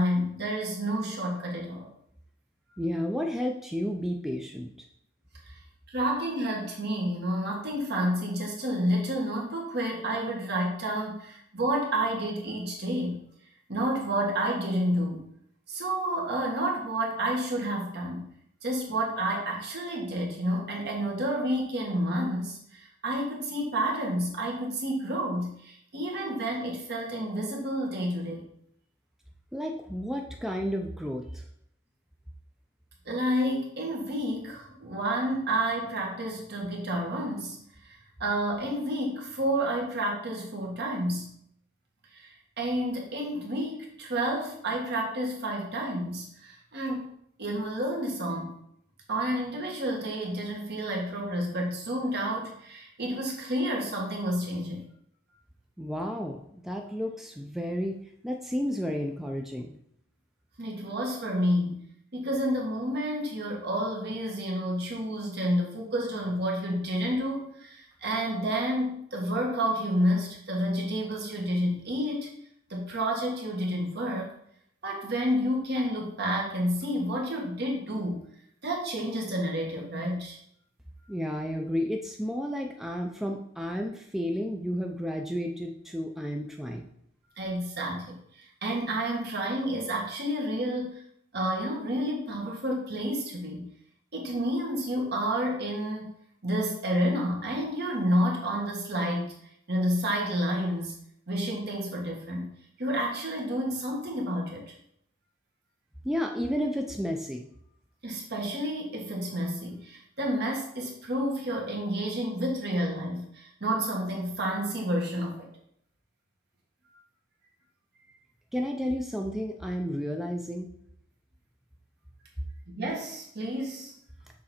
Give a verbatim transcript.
and there is no shortcut at all. Yeah, what helped you be patient? Tracking helped me, you know, nothing fancy, just a little notebook where I would write down what I did each day, not what I didn't do. So, uh, not what I should have done, just what I actually did, you know. And another week and months, I could see patterns, I could see growth, even when it felt invisible day to day. Like what kind of growth? Like in week one, I practiced the guitar once. Uh, in week four, I practiced four times. And in week twelve, I practiced five times. And you know, learned the song. On an individual day, it didn't feel like progress, but zoomed out, it was clear something was changing. Wow, that looks very, that seems very encouraging. It was for me because in the moment you're always, you know, choosed and focused on what you didn't do, and then the workout you missed, the vegetables you didn't eat, the project you didn't work. But when you can look back and see what you did do, that changes the narrative, right? Yeah, I agree. It's more like I'm from I'm failing, you have graduated to I'm trying. Exactly. And I am trying is actually a real, uh, you know, really powerful place to be. It means you are in this arena and you're not on the slide, you know, the sidelines wishing things were different. You're actually doing something about it, Yeah, even if it's messy. especially if it's messy. The mess is proof you're engaging with real life, not something fancy version of it. Can I tell you something I'm realizing? Yes, please.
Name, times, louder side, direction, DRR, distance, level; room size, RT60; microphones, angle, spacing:
voice 1, 0.0-1.9 5.5-5.6 5.9-13.2 13.7-15.2 15.7-18.3 18.6-28.5 33.0-37.6 37.8-41.3 42.1-47.1 47.4-48.5 49.1-54.8 60.6-72.3 72.7-74.3 74.8-78.2 78.6-80.4 87.4-91.0 91.3-93.7 94.1-96.1 96.4-99.3 99.7-100.9 101.3-102.5 102.8-104.6 108.0-115.5 122.8-123.9, equal, 55° right, -1 dB, 1.6 m, -30 dB
voice 2, 2.8-4.7 29.5-31.4 55.8-58.0 58.2-59.7 81.1-86.9 106.0-107.5 118.5-120.7, equal, ahead, 2 dB, 0.4 m, -32 dB
6.3 x 3.8 x 4.3 m, 0.71 s
head